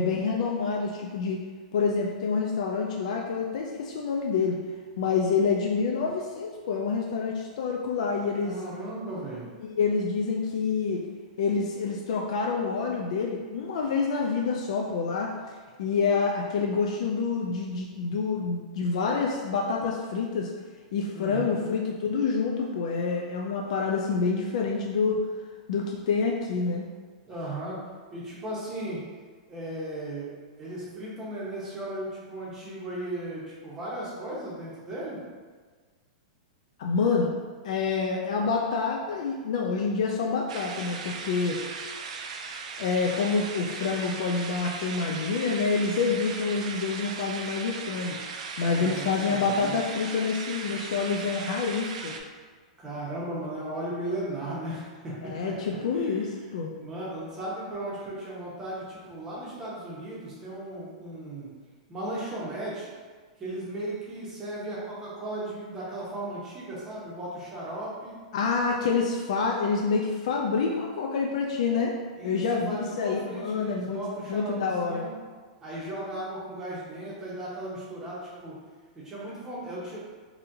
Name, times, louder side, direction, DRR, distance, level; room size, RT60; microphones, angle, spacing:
voice 1, 0.0-1.4 1.7-4.6 5.0-8.5 9.6-11.0 11.4-15.3 15.8-20.5 20.9-25.2 25.7-26.9 36.8-37.3 37.6-41.6 42.8-48.2 48.6-52.1 55.2-56.7 68.3-72.0 72.2-74.0 74.3-75.1, left 5 dB, 60° left, 0 dB, 0.4 m, -27 dB
voice 2, 8.4-9.5 21.1-21.7 27.3-27.8 28.1-29.0 29.5-35.2 48.6-49.8 52.8-55.6 55.9-56.3 56.7-61.5 61.9-62.9 63.4-68.1 72.2-75.2 75.6-78.6 78.9-80.0, right 1 dB, 15° right, -7 dB, 0.8 m, -36 dB
sound 1, 40.5-52.2, right 5 dB, 60° right, 0.4 m, -38 dB
4.1 x 2.7 x 2.6 m, 1.5 s
supercardioid pair, 165°, 4 cm